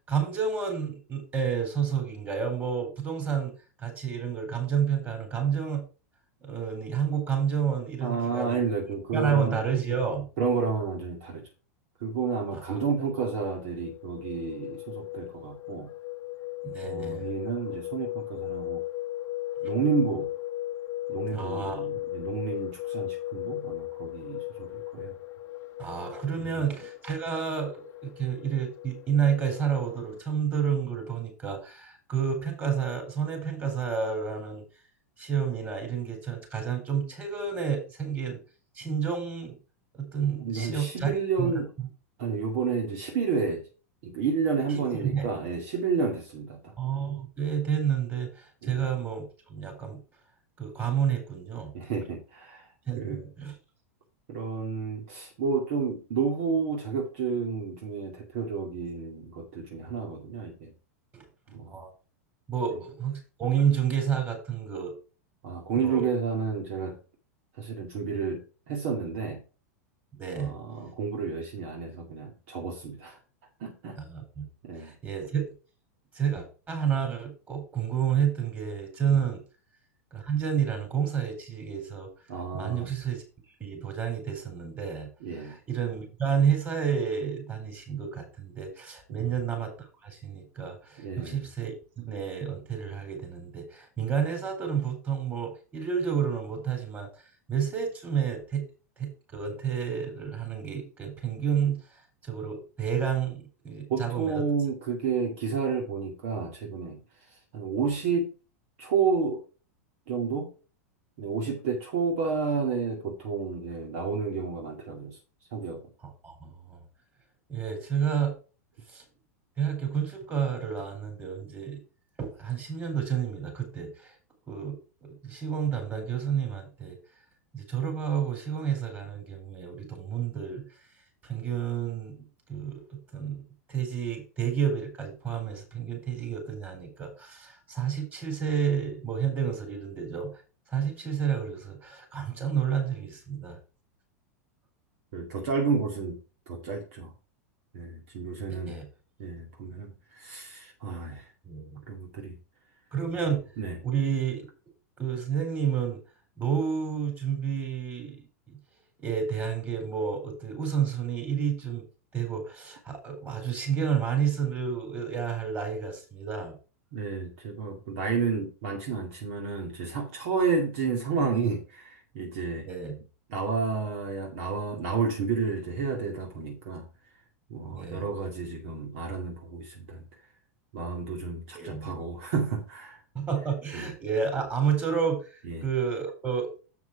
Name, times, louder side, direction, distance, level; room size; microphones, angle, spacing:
voice 1, 0.1-3.5 3.8-5.8 6.4-8.6 9.1-10.3 12.5-12.6 16.6-17.3 21.3-22.1 25.8-34.7 35.2-38.4 38.7-39.6 39.9-41.1 41.4-41.5 44.7-45.3 46.8-50.0 50.6-51.7 52.8-53.6 61.1-61.2 61.7-61.9 62.5-64.9 65.7-66.1 70.1-70.5 74.0-74.5 74.7-75.5 76.1-79.4 80.1-82.1 82.5-89.7 90.0-97.1 97.5-98.7 99.0-104.4 116.0-116.8 117.5-118.3 118.9-119.0 119.6-121.8 122.2-124.2 124.5-127.0 127.5-130.6 131.2-140.4 140.7-143.6 148.5-148.9 151.4-151.8 152.9-153.5 153.8-154.5 155.0-156.0 156.4-158.6 159.0-161.9 162.1-166.6 172.6-173.0 177.7-178.1 181.5-182.0 183.1-186.6, right 7 dB, 20° right, 4.1 m, -30 dB
voice 2, 8.0-9.6 10.4-11.5 12.0-15.9 16.8-18.8 19.6-20.3 21.1-25.1 26.4-26.6 40.4-41.7 42.2-43.6 44.0-46.7 48.6-48.7 51.7-52.7 53.0-53.2 54.3-60.7 61.5-61.8 65.4-67.0 67.6-69.4 70.3-73.2 73.6-74.0 74.6-75.0 82.3-82.9 85.2-85.6 89.1-89.3 91.0-91.5 103.9-107.0 107.5-108.3 108.8-109.4 110.1-110.5 111.2-115.2 115.5-115.8 145.1-146.2 146.5-147.1 147.7-148.8 149.2-151.3 151.9-152.4 153.6-153.8 166.9-172.7 173.3-176.9 177.5-180.0 180.7-183.0 183.7-183.9 185.5-185.6, right 5 dB, 60° right, 2.3 m, -31 dB
sound 1, 12.5-30.2, left 16 dB, 30° left, 0.9 m, -37 dB
7.8 x 5.9 x 4.8 m
hypercardioid pair, 95°, 8 cm